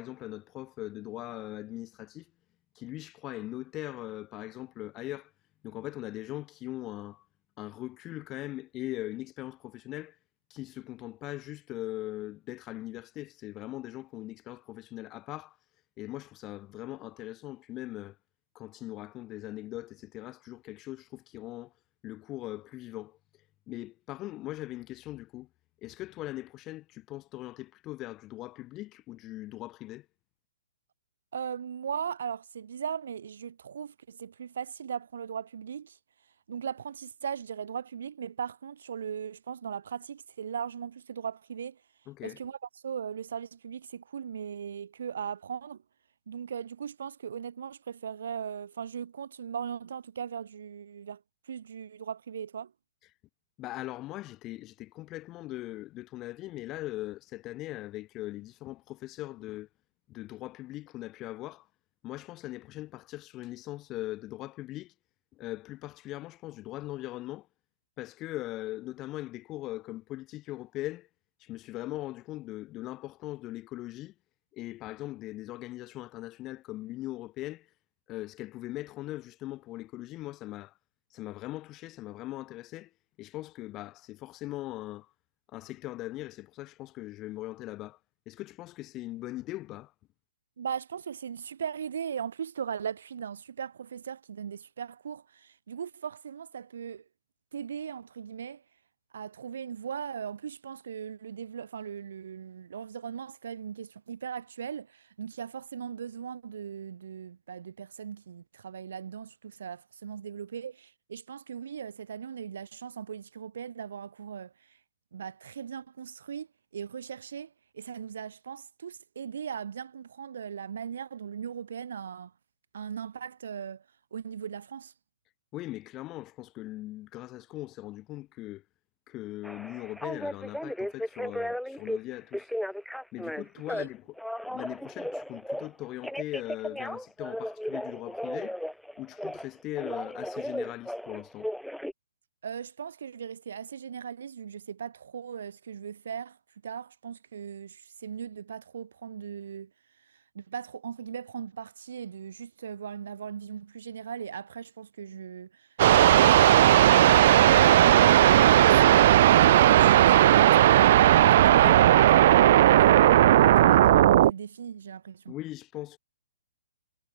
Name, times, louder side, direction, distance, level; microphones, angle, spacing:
voice 1, 0.0-2.3 2.7-5.3 5.6-7.2 7.6-10.2 10.5-15.6 16.0-18.2 18.5-21.7 22.0-23.2 23.7-25.5 25.8-30.0 42.1-42.4 53.6-59.7 60.1-61.7 62.0-64.9 65.4-67.5 68.0-71.1 71.4-74.1 74.5-77.7 78.1-80.7 81.1-82.9 83.2-85.1 85.5-88.0 88.3-89.9 125.5-128.6 129.1-132.5 133.1-134.1 134.4-138.6 139.0-141.5 161.4-161.8 165.3-166.0, left 17 dB, 15° left, 6.6 m, -40 dB
voice 2, 31.3-36.0 36.5-41.8 42.2-42.6 42.8-45.8 46.3-51.2 51.5-52.7 90.6-97.0 97.5-98.6 99.1-114.5 115.1-116.5 116.7-122.3 122.7-123.8 124.1-124.9 133.7-133.9 142.4-146.4 146.6-149.7 150.3-160.8 161.3-165.3, right 7 dB, 65° right, 5.7 m, -38 dB
Telephone, 129.4-132.0 132.3-133.8 134.2-135.7 136.0-139.5 139.8-141.9, equal, ahead, 0.9 m, -35 dB
sound 1, 155.8-164.3, right 13 dB, 40° right, 0.5 m, -17 dB
hypercardioid pair, 170°, 0 cm